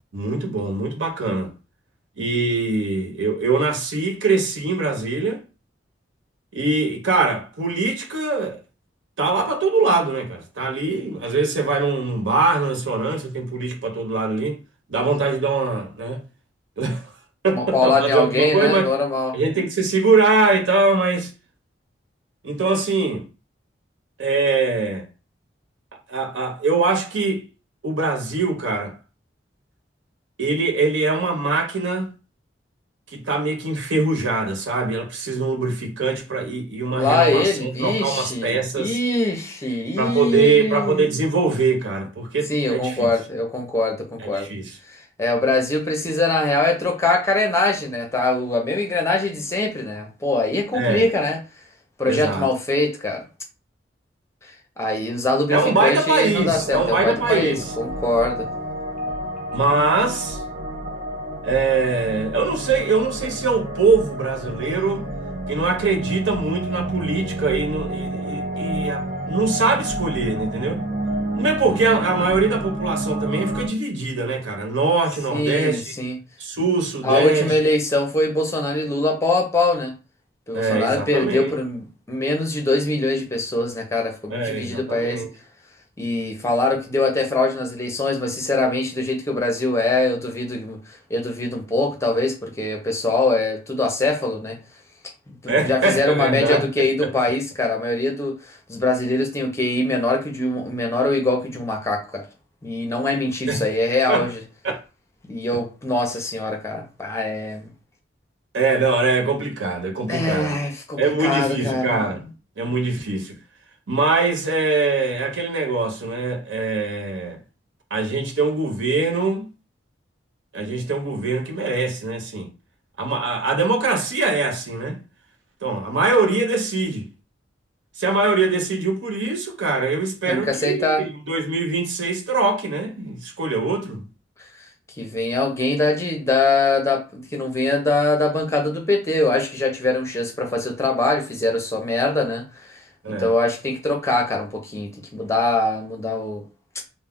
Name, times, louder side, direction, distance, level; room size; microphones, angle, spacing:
voice 1, 0.1-1.5 2.2-5.4 6.5-8.6 9.2-14.6 14.9-16.2 16.8-17.0 17.4-18.9 19.3-21.3 22.4-23.2 24.2-25.1 26.1-27.4 27.8-29.0 30.4-32.1 33.1-39.0 40.0-43.1 44.2-44.7 50.7-51.1 52.0-52.5 55.5-57.6 59.5-60.4 61.4-65.0 65.5-70.8 71.3-75.8 76.4-77.6 80.5-81.5 84.3-85.3 95.5-96.7 97.0-97.1 103.5-103.6 104.1-104.3 104.6-104.8 108.5-110.6 111.0-112.2 112.6-113.4 113.9-117.4 117.9-119.5 120.5-122.5 123.0-125.0 125.6-127.1 128.0-134.0 143.0-143.3, right 3 dB, 85° right, 0.7 m, -22 dB
voice 2, 17.5-19.4 36.9-41.0 42.5-44.5 44.9-51.4 52.0-53.2 54.4-58.5 75.3-76.2 77.0-79.9 80.5-85.2 86.0-90.8 91.1-94.6 95.3-102.3 102.6-104.4 105.3-107.7 110.1-112.0 130.3-131.0 135.0-142.8 143.1-146.4, left 2 dB, 15° left, 0.5 m, -22 dB
sound 1, 56.3-73.7, right 1 dB, 45° right, 0.6 m, -29 dB
2.3 x 2.0 x 3.5 m
head